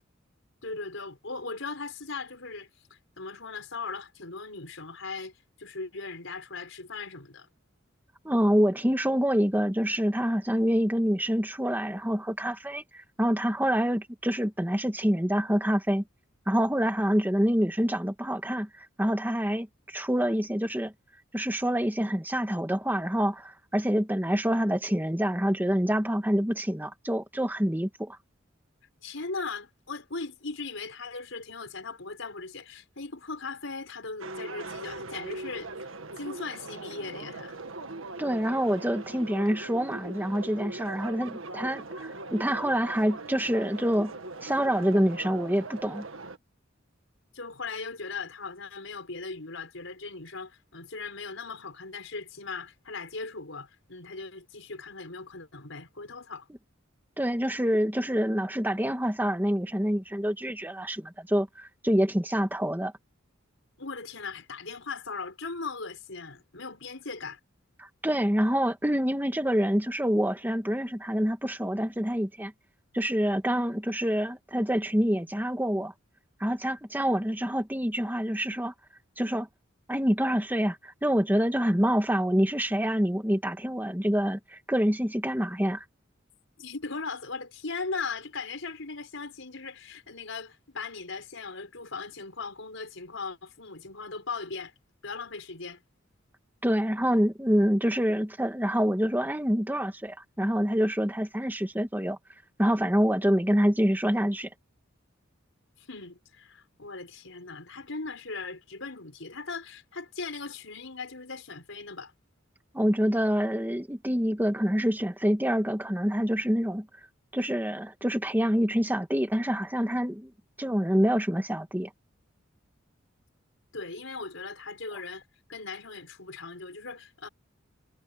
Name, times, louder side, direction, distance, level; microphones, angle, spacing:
voice 1, 0.6-2.7 3.2-5.3 5.6-7.5 29.0-35.7 36.2-37.6 47.3-56.5 63.8-67.4 86.6-94.7 95.0-95.8 105.8-112.1 123.7-125.2 125.5-127.3, left 4 dB, 75° left, 5.6 m, -38 dB
voice 2, 8.2-16.0 16.5-20.9 21.3-28.2 38.2-44.1 44.4-46.0 57.2-62.9 67.8-72.5 72.9-75.9 76.4-78.7 79.2-79.5 79.9-85.9 96.6-102.2 102.6-104.5 112.7-116.9 117.3-120.3 120.6-121.9, equal, 10° right, 1.9 m, -26 dB
sound 1, 34.2-46.4, right 2 dB, 85° right, 1.7 m, -40 dB
head